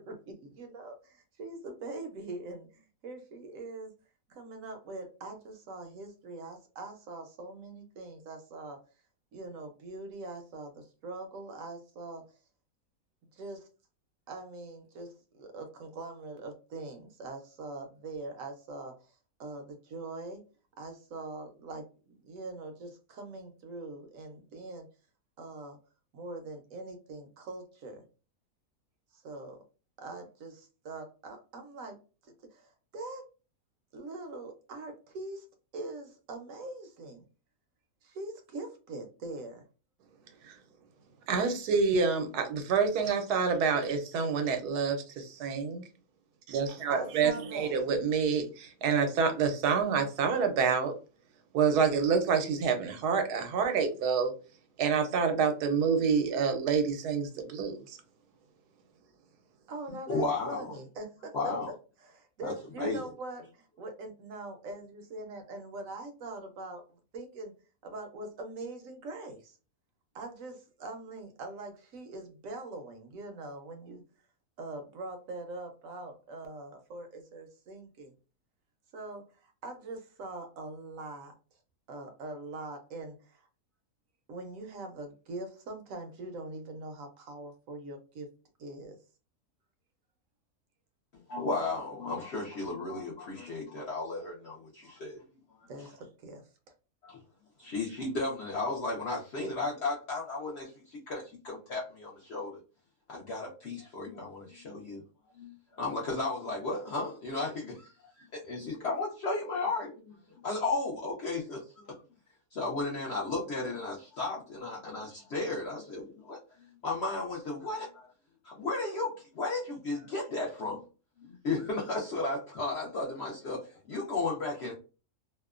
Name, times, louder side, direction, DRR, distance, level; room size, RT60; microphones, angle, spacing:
voice 1, 0.0-3.9 4.3-8.8 9.3-12.3 13.3-13.7 14.3-19.1 19.4-20.4 20.8-24.9 25.4-25.8 26.1-28.0 29.1-29.6 30.0-32.0 32.5-33.3 33.9-35.5 35.7-37.3 38.0-39.6 46.9-47.9 59.7-61.5 62.0-67.5 67.8-69.6 70.1-74.0 74.6-78.1 78.9-81.3 81.9-83.5 84.3-88.3 88.6-89.0 95.7-96.5, right 2 dB, 70° right, 5 dB, 0.9 m, -43 dB
voice 2, 41.3-45.8 46.5-50.9 51.5-54.3 54.8-58.0, right 5 dB, 90° right, 6 dB, 1.1 m, -27 dB
voice 3, 60.1-60.7 61.3-61.7 62.4-62.5 62.8-63.0 91.3-95.2 97.0-97.2 97.6-102.6 103.1-105.0 105.4-110.2 110.4-112.0 112.5-116.4 116.8-118.1 118.4-120.8 121.3-124.7, left 3 dB, 65° left, -3 dB, 0.6 m, -34 dB
2.8 x 2.1 x 2.3 m, 0.33 s
omnidirectional pair, 1.7 m